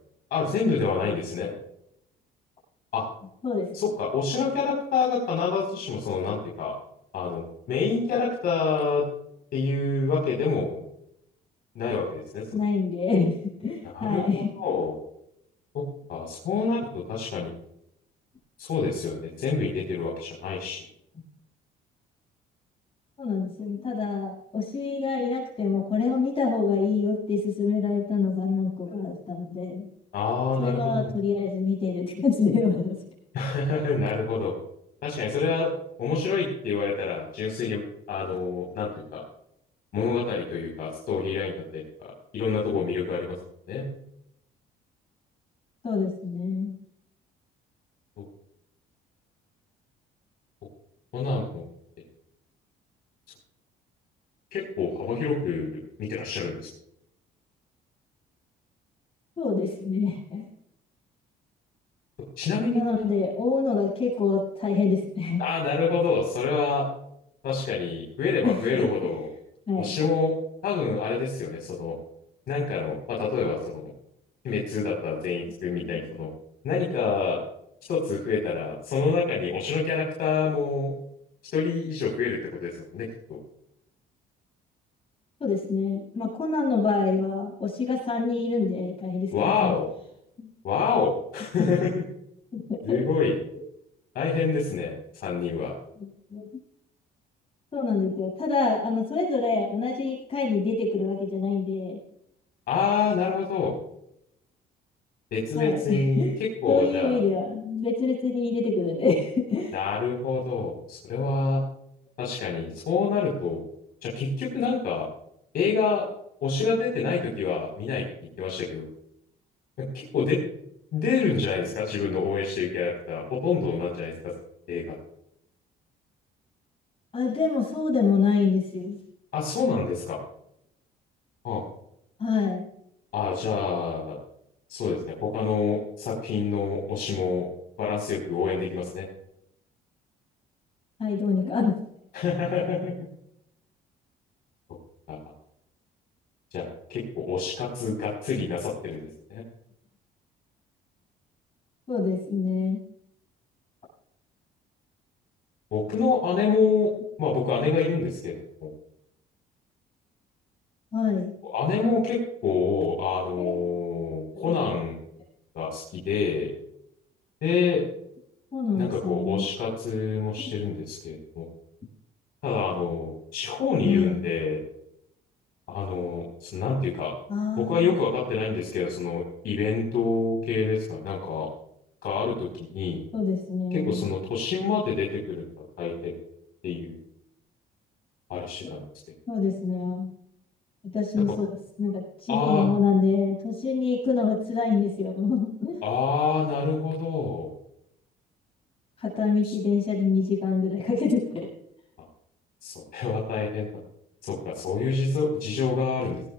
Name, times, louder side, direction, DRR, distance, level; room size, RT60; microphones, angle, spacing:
voice 1, 0.3-1.5 2.9-3.0 3.7-6.7 7.1-9.0 9.5-10.8 11.7-12.4 13.9-14.9 15.7-17.5 18.6-20.8 30.1-31.1 33.3-34.5 35.0-35.7 36.0-37.8 38.1-39.2 39.9-42.1 42.3-43.3 43.7-43.9 48.2-48.3 51.1-51.6 54.5-55.8 56.1-56.6 62.4-62.8 65.4-66.9 67.4-69.3 69.8-70.3 70.6-71.9 72.5-73.9 74.4-76.3 76.6-77.4 77.9-80.9 81.5-83.4 89.3-89.9 90.6-92.0 92.8-93.4 94.1-94.9 95.2-95.7 102.7-103.7 105.3-106.3 106.6-107.2 109.7-111.6 112.2-113.6 114.0-115.0 115.5-116.1 116.4-118.0 118.4-118.9 119.8-120.4 120.9-124.1 124.7-125.0 129.3-130.2 131.4-131.6 133.1-134.2 134.7-137.4 137.8-139.0 142.1-142.9 145.1-145.2 146.5-149.0 149.3-149.4 155.7-156.9 157.2-158.3 158.6-158.7 161.5-165.0 165.5-166.5 167.4-167.8 168.8-171.5 172.4-174.6 175.7-177.1 177.6-181.5 182.0-183.0 183.7-185.5 185.8-186.1 186.6-187.0 188.3-188.8 192.3-192.7 195.8-197.5 199.4-199.5 202.6-203.7 204.2-206.2, left 5 dB, 65° left, -2 dB, 4.4 m, -27 dB
voice 2, 3.4-3.8 12.5-14.5 21.1-21.2 23.2-29.9 30.6-33.0 45.8-46.8 59.4-60.5 62.7-65.4 68.4-69.1 69.7-70.0 75.8-76.0 85.4-89.7 90.4-90.5 91.6-91.7 92.5-93.0 96.0-96.5 97.7-102.0 105.5-106.4 106.7-109.7 127.1-129.0 132.2-132.7 141.0-141.8 151.9-152.8 160.9-161.3 163.4-163.6 164.3-164.5 168.5-169.5 170.4-170.5 173.8-174.3 177.3-177.9 183.1-184.1 188.6-188.8 189.3-190.1 190.8-191.5 191.8-195.8 199.0-201.5, left 5 dB, 35° left, -5 dB, 7.4 m, -26 dB
20.0 x 17.0 x 2.4 m, 0.74 s
cardioid pair, 110°, 17 cm